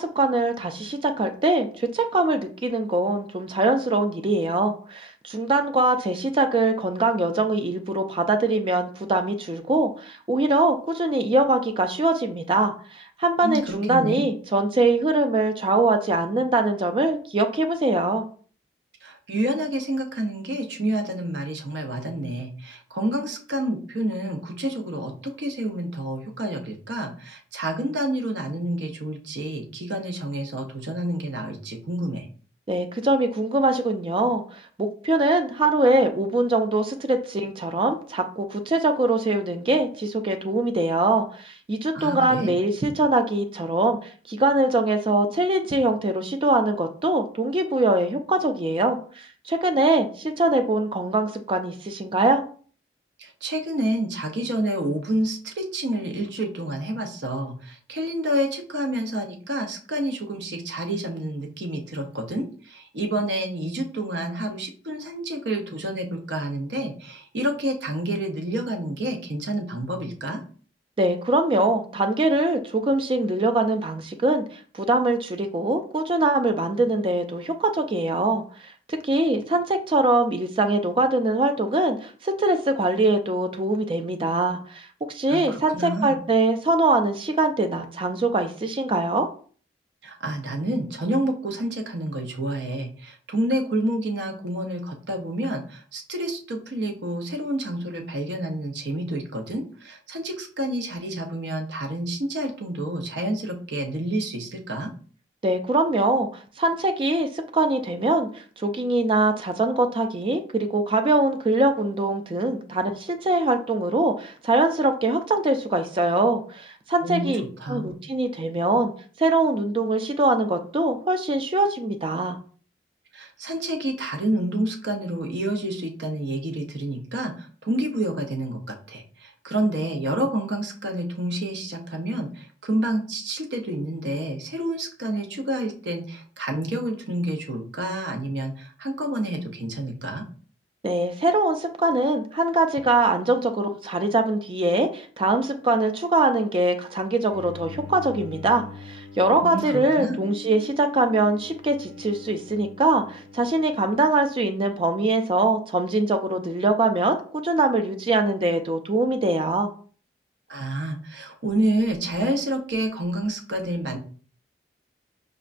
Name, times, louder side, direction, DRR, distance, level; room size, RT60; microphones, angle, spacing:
voice 1, 0.0-18.2 32.7-52.4 71.0-74.4 74.7-89.3 105.4-106.3 106.6-117.4 117.7-118.9 119.2-122.4 140.8-159.7, right 2 dB, 30° right, 8 dB, 0.3 m, -23 dB
voice 2, 13.4-14.2 19.0-32.3 41.9-42.6 53.2-70.4 85.3-86.2 90.0-104.9 117.0-117.3 117.6-117.9 123.1-140.2 149.4-150.2 160.5-164.0, right 1 dB, 85° right, 4 dB, 0.6 m, -28 dB
Bowed string instrument, 147.3-154.5, left 4 dB, 50° right, 1.0 m, -42 dB
5.0 x 2.2 x 2.5 m, 0.42 s
head